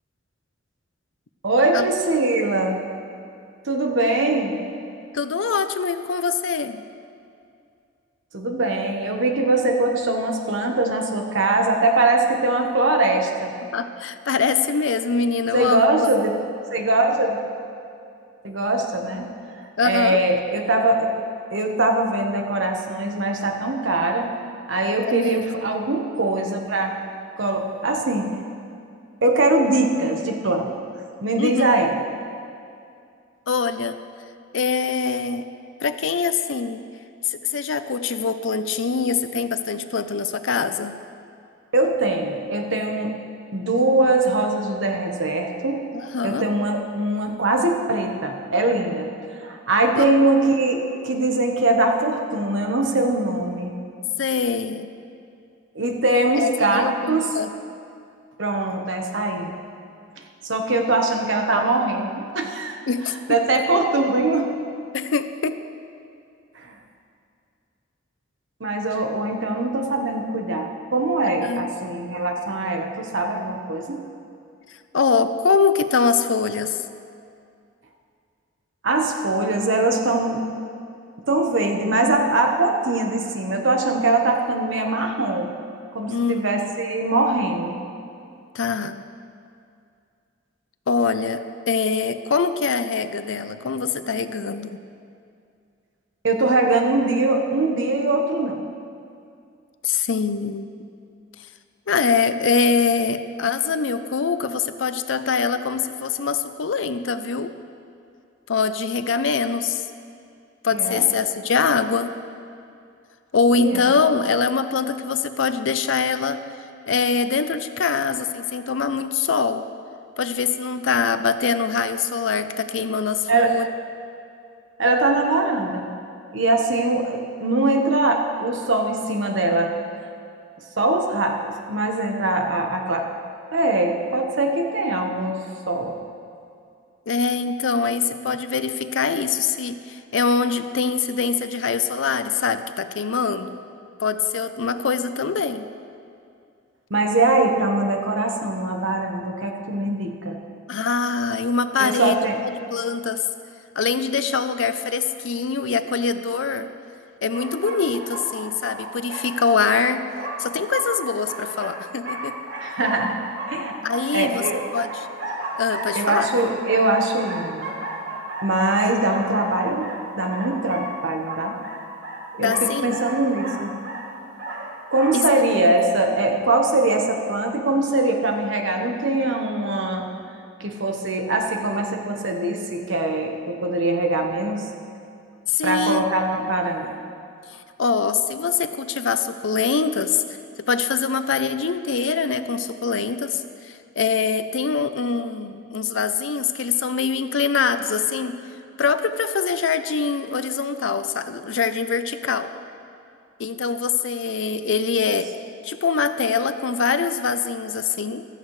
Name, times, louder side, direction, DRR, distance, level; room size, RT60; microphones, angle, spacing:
voice 1, 1.4-2.8 3.6-4.5 8.3-13.5 15.5-16.3 16.7-17.4 18.4-19.3 19.6-21.2 21.5-24.3 24.7-26.9 27.4-28.2 29.2-30.7 31.2-31.9 41.7-43.1 43.5-45.8 46.2-49.1 49.4-53.7 55.7-57.3 58.4-59.5 60.4-62.8 63.3-64.5 66.5-66.7 68.6-74.0 78.8-80.4 81.3-85.5 85.9-87.7 96.2-98.6 110.7-111.0 113.5-113.8 123.3-123.5 124.8-125.9 126.3-129.7 130.8-133.1 133.5-135.4 135.7-135.9 146.9-150.4 151.8-152.4 162.6-163.1 163.5-163.7 164.1-164.6 165.9-167.7 168.4-171.5 172.4-172.5 172.8-173.7 174.9-180.1 180.6-184.6 185.6-187.0, right 2 dB, 80° right, 3 dB, 1.2 m, -22 dB
voice 2, 5.1-6.8 13.7-15.9 19.8-20.2 25.0-25.5 31.4-31.7 33.5-34.0 34.5-35.5 35.8-36.8 37.2-41.0 45.9-46.4 50.0-50.2 54.2-54.9 56.4-57.5 62.9-63.4 64.9-65.6 71.4-71.7 74.7-76.8 86.1-86.6 88.5-89.0 90.9-94.8 99.8-100.7 101.9-107.5 108.5-109.9 110.6-112.1 113.3-116.4 116.9-119.6 120.2-123.7 137.1-143.6 144.0-145.7 150.7-152.2 152.4-153.2 153.8-156.7 157.2-160.1 160.4-162.4 163.8-164.5 164.7-165.1 165.6-166.3 172.4-173.0 175.1-175.2 185.5-186.0 187.8-190.2 190.7-198.4 198.8-202.5 203.4-205.3 205.6-208.2, left 5 dB, 90° left, 11 dB, 0.5 m, -23 dB
sound 1, 157.3-175.2, right 1 dB, 60° right, 1.8 m, -33 dB
14.5 x 13.5 x 3.2 m, 2.4 s
head